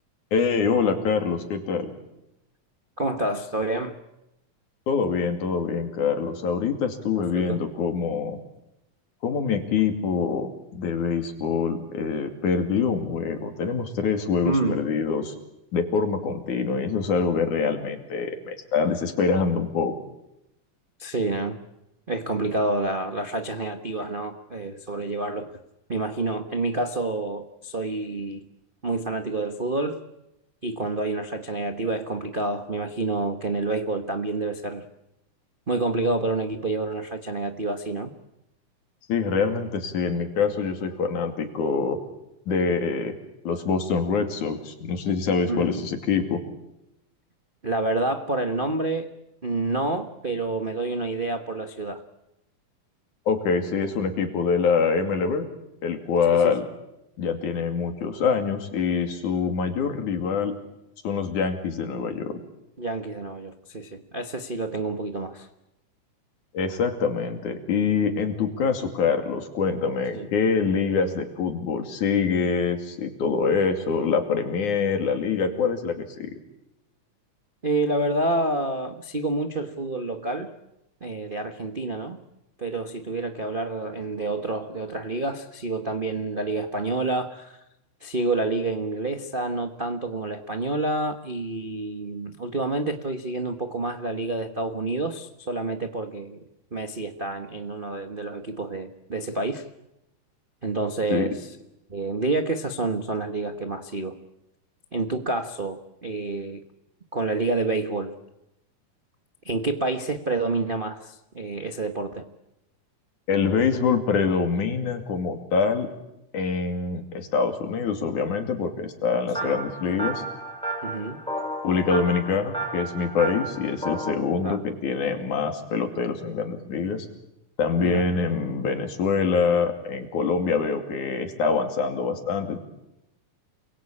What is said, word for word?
Hey, hola Carlos, ¿qué tal? ¿Cómo estás? ¿Todo bien? Todo bien, todo bien, Carlos. Ahorita estuve Perfecto. viendo cómo, cómo mi equipo de béisbol eh, perdió un juego. Tenemos tres juegos Mm, perdidos de forma continua y eso es algo que realmente me está desesperando un poco. sí, ¿no? Es complicado la- las rachas negativas, ¿no? Eh, sobrellevarlo. Me imagino, en mi caso soy muy fanático del fútbol y cuando hay una racha negativa es complicado. Me imagino que en el béisbol también debe ser muy complicado para un equipo llevar una racha negativa así, ¿no? Sí, realmente sí. En mi caso yo soy fanático de los Boston Red Sox. No sé si sabes cuál es ese Mm. equipo. La verdad, por el nombre, no, pero me doy una idea por la ciudad. Ok, sí, es un equipo de la M L B, el Sí, sí, sí. cual ya tiene muchos años y su mayor rival son los Yankees de Nueva York. Yankees de Nueva York, sí, sí. Ese sí lo tengo un poquito más. Exactamente. Y en tu caso, Carlos, cuéntame, ¿qué Sí. ligas de fútbol sigues y todo eso? ¿La Premier, la Liga? ¿Cuál es la que sigue? Eh, la verdad, sigo mucho el fútbol local eh, de Argentina, ¿no? Pero si tuviera que hablar en- de otros, de otras ligas, sigo también la liga española, sigo la liga inglesa, no tanto como la española, y últimamente estoy siguiendo un poco más la liga de Estados Unidos, solamente porque Messi está en, en uno de, de los equipos de, de ese país. Sí. Entonces, eh, diría que esas son, son las ligas que más sigo. En tu caso, eh, con la liga de béisbol, ¿en qué países predomina más eh, ese deporte? El béisbol predomina como tal en Estados Unidos, obviamente, porque está en las grandes ligas. Ujú. República Dominicana, que es mi país y es el segundo que Ah, tiene más peloteros en grandes ligas. También mira. en Venezuela, en Colombia veo que está avanzando bastante.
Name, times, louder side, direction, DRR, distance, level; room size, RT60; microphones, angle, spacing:
voice 1, 0.3-1.9 4.9-8.4 9.2-15.3 15.7-19.9 39.1-42.0 42.5-43.2 43.5-46.4 53.3-55.5 55.8-56.7 57.2-60.5 61.0-62.4 66.5-76.4 101.1-101.3 113.3-115.9 116.3-120.2 121.6-127.1 127.6-132.6, left 5 dB, 70° left, 6 dB, 4.0 m, -25 dB
voice 2, 3.0-4.0 7.3-7.6 14.4-14.8 21.0-21.6 22.1-25.6 25.9-28.4 28.8-30.0 30.6-34.8 35.7-38.1 45.5-45.8 47.6-49.1 49.4-52.0 56.3-56.5 62.8-65.5 70.1-70.3 77.6-80.5 81.0-82.2 82.6-87.6 88.0-96.4 96.7-99.6 100.6-101.5 101.9-104.2 104.9-106.6 107.1-108.1 109.4-112.3 119.4-119.6 120.8-121.2 124.4-124.6 127.8-128.0, right 2 dB, 80° right, 6 dB, 0.4 m, -28 dB
sound 1, 119.4-124.1, right 1 dB, ahead, 5.7 m, -32 dB
28.5 x 22.5 x 8.7 m, 0.89 s
omnidirectional pair, 3.6 m